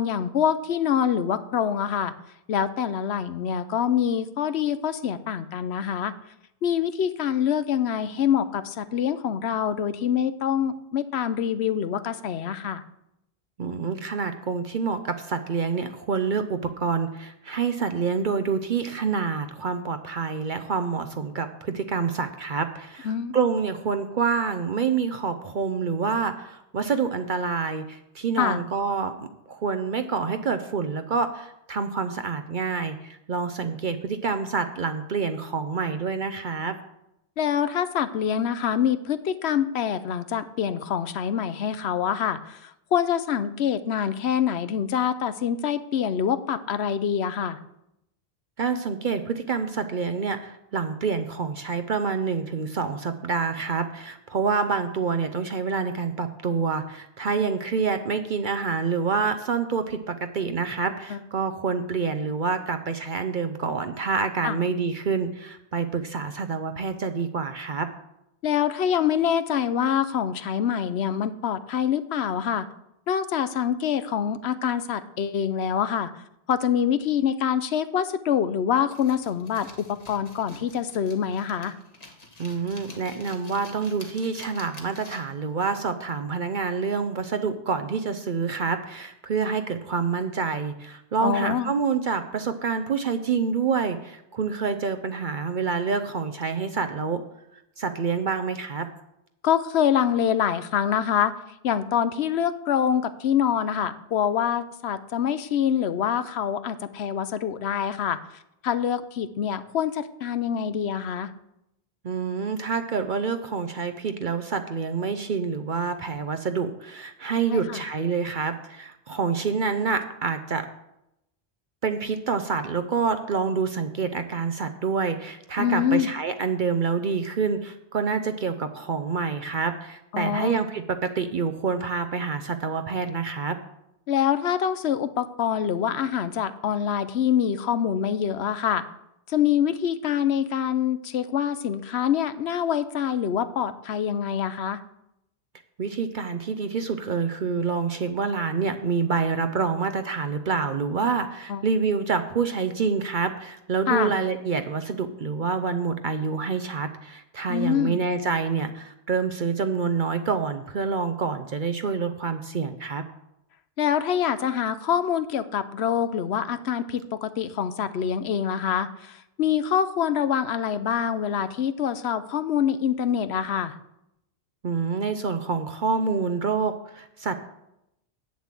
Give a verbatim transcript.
อย่างพวกที่นอนหรือว่ากรงอะค่ะแล้วแต่ละแหล่งเนี่ยก็มีข้อดีข้อเสียต่างกันนะคะมีวิธีการเลือกยังไงให้เหมาะกับสัตว์เลี้ยงของเราโดยที่ไม่ต้องไม่ตามรีวิวหรือว่ากระแสอะค่ะอืมขนาดกรงที่เหมาะกับสัตว์เลี้ยงเนี่ยควรเลือกอุปกรณ์ให้สัตว์เลี้ยงโดยดูที่ขนาดความปลอดภัยและความเหมาะสมกับพฤติกรรมสัตว์ครับอืมกรงเนี่ยควรกว้างไม่มีขอบคมหรือว่าวัสดุอันตรายที่นอค่ะนก็ควรไม่ก่อให้เกิดฝุ่นแล้วก็ทำความสะอาดง่ายลองสังเกตพฤติกรรมสัตว์หลังเปลี่ยนของใหม่ด้วยนะครับ แล้วถ้าสัตว์เลี้ยงนะคะมีพฤติกรรมแปลกหลังจากเปลี่ยนของใช้ใหม่ให้เขาอะค่ะควรจะสังเกตนานแค่ไหนถึงจะตัดสินใจเปลี่ยนหรือว่าปรับอะไรดีอะค่ะการสังเกตพฤติกรรมสัตว์เลี้ยงเนี่ยหลังเปลี่ยนของใช้ประมาณหนึ่งถึงสองสองสัปดาห์ครับเพราะว่าบางตัวเนี่ยต้องใช้เวลาในการปรับตัวถ้ายังเครียดไม่กินอาหารหรือว่าซ่อนตัวผิดปกตินะครับก็ควรเปลี่ยนหรือว่ากลับไปใช้อันเดิมก่อนถ้าอาการไม่ค่ะ ดีขึ้นไปปรึกษาสัตวแพทย์จะดีกว่าครับ แล้วถ้ายังไม่แน่ใจว่าของใช้ใหม่เนี่ยมันปลอดภัยหรือเปล่าอะค่ะนอกจากสังเกตของอาการสัตว์เองแล้วอะค่ะพอจะมีวิธีในการเช็ควัสดุหรือว่าคุณสมบัติอุปกรณ์ก่อนที่จะซื้อไหมอะคะอืมแนะนำว่าต้องดูที่ฉลากมาตรฐานหรือว่าสอบถามพนักงานเรื่องวัสดุก่อนที่จะซื้อครับเพื่อให้เกิดความมั่นใจลออ๋องหาข้อมูลจากประสบการณ์ผู้ใช้จริงด้วยคุณเคยเจอปัญหาเวลาเลือกของใช้ให้สัตว์แล้วสัตว์เลี้ยงบ้างไหมครับ ก็เคยลังเลหลายครั้งนะคะอย่างตอนที่เลือกกรงกับที่นอนนะคะกลัวว่าสัตว์จะไม่ชินหรือว่าเขาอาจจะแพ้วัสดุได้ค่ะถ้าเลือกผิดเนี่ยควรจัดการยังไงดีอะคะอืมถ้าเกิดว่าเลือกของใช้ผิดแล้วสัตว์เลี้ยงไม่ชินหรือว่าแพ้วัสดุให้หใช่ค่ะยุดใช้เลยครับของชิ้นนั้นน่ะอาจจะเป็นพิษต่อสัตว์แล้วก็ลองดูสังเกตอาการสัตว์ด้วยถ้าอืกลับไปมใช้อันเดิมแล้วดีขึ้นก็น่าจะเกี่ยวกับของใหม่ครับอ๋อ แต่ถ้ายังผิดปกติอยู่ควรพาไปหาสัตวแพทย์นะครับ แล้วถ้าต้องซื้ออุปกรณ์หรือว่าอาหารจากออนไลน์ที่มีข้อมูลไม่เยอะอะค่ะจะมีวิธีการในการเช็คว่าสินค้าเนี่ยน่าไว้ใจหรือว่าปลอดภัยยังไงอะคะวิธีการที่ดีที่สุดเลยคือลองเช็คว่าร้านเนี่ยมีใบรับรองมาตรฐานหรือเปล่าหรือว่าอ๋อรีวิวจากผู้ใช้จริงครับแล้วดูค่ะรายละเอียดวัสดุหรือว่าวันหมดอายุให้ชัดถ้าอืยังมไม่แน่ใจเนี่ยเริ่มซื้อจำนวนน้อยก่อนเพื่อลองก่อนจะได้ช่วยลดความเสี่ยงครับ แล้วถ้าอยากจะหาข้อมูลเกี่ยวกับโรคหรือว่าอาการผิดปกติของสัตว์เลี้ยงเองล่ะคะมีข้อควรระวังอะไรบ้างเวลาที่ตรวจสอบข้อมูลในอินเทอร์เน็ตอะค่ะอืมในส่วนของข้อมูลโรคสัตว์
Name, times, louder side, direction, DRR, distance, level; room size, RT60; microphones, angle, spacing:
voice 1, 0.0-2.1 2.5-6.1 6.6-12.8 23.0-23.3 28.4-28.6 37.4-47.6 61.1-61.2 64.4-64.6 68.4-72.7 73.1-76.1 76.5-81.7 91.2-91.7 99.4-101.3 101.6-108.2 108.6-111.3 117.5-117.8 125.6-126.1 130.1-130.6 134.1-138.8 139.3-144.8 151.5-151.6 153.9-154.1 157.5-158.0 163.8-173.7, left 9 dB, 90° left, 13 dB, 1.0 m, -25 dB
voice 2, 13.6-36.8 48.6-67.9 82.4-97.2 97.8-98.9 112.0-120.7 121.8-133.6 145.8-163.0 174.6-177.4, right 5 dB, 55° right, 8 dB, 0.8 m, -27 dB
sound 1, 78.9-85.4, left 2 dB, 40° left, 1.5 m, -47 dB
9.1 x 7.1 x 7.5 m, 0.83 s
omnidirectional pair, 1.1 m